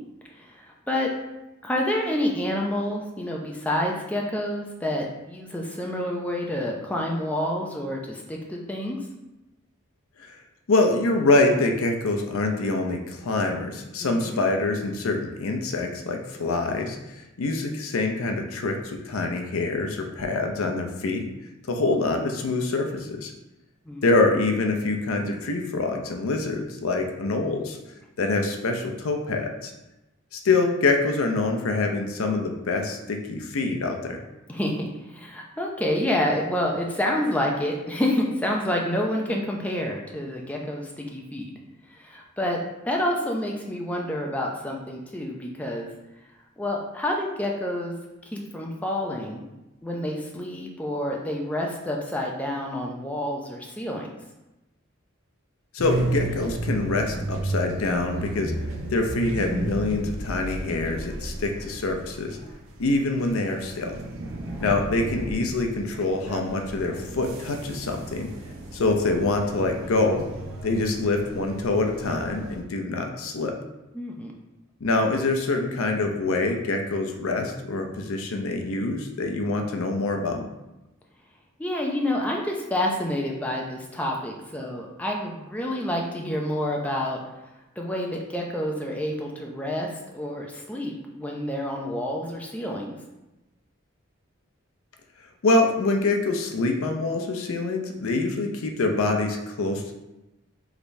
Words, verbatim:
But are there any animals, you know, besides geckos that use a similar way to climb walls or to stick to things? Well, you're right that geckos aren't the only climbers. Some Hmm. spiders and certain insects, like flies, use the same kind of tricks with tiny hairs or pads on their feet to hold on to smooth surfaces. There are even a few kinds of tree frogs and lizards, like anoles, that have special toe pads. Still, geckos are known for having some of the best sticky feet out there. Okay, yeah. Well, it sounds like it. It sounds like no one can compare to the gecko's sticky feet. But that also makes me wonder about something too, because, well, how do geckos keep from falling when they sleep or they rest upside down on walls or ceilings? So geckos can rest upside down because their feet have millions of tiny hairs that stick to surfaces, even when they are still. Now, they can easily control how much of their foot touches something, so if they want to let go, they just lift one toe at a time and do not slip. Hmm. Now, is there a certain kind of way geckos rest or a position they use that you want to know more about? Yeah, you know, I'm just fascinated by this topic, so I would really like to hear more about the way that geckos are able to rest or sleep when they're on walls or ceilings. Well, when geckos sleep on walls or ceilings, they usually keep their bodies close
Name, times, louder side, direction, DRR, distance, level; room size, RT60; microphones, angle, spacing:
voice 1, 0.3-1.1 1.6-9.0 14.0-14.4 23.9-24.0 34.5-41.5 41.9-42.6 42.8-45.9 46.6-48.0 48.2-49.5 49.8-54.1 64.4-64.7 73.9-74.3 81.6-87.2 87.8-93.0, left 1 dB, 5° left, -1 dB, 0.4 m, -28 dB
voice 2, 10.7-21.3 21.7-23.3 24.0-27.8 28.2-29.7 30.3-34.2 55.7-58.5 58.9-62.4 62.8-64.0 64.6-68.3 68.7-70.3 70.6-73.6 74.8-80.5 95.4-99.9, left 2 dB, 85° left, 4 dB, 0.6 m, -25 dB
sound 1, 55.8-72.6, right 2 dB, 75° right, 0.6 m, -33 dB
4.9 x 3.3 x 2.6 m, 0.98 s
head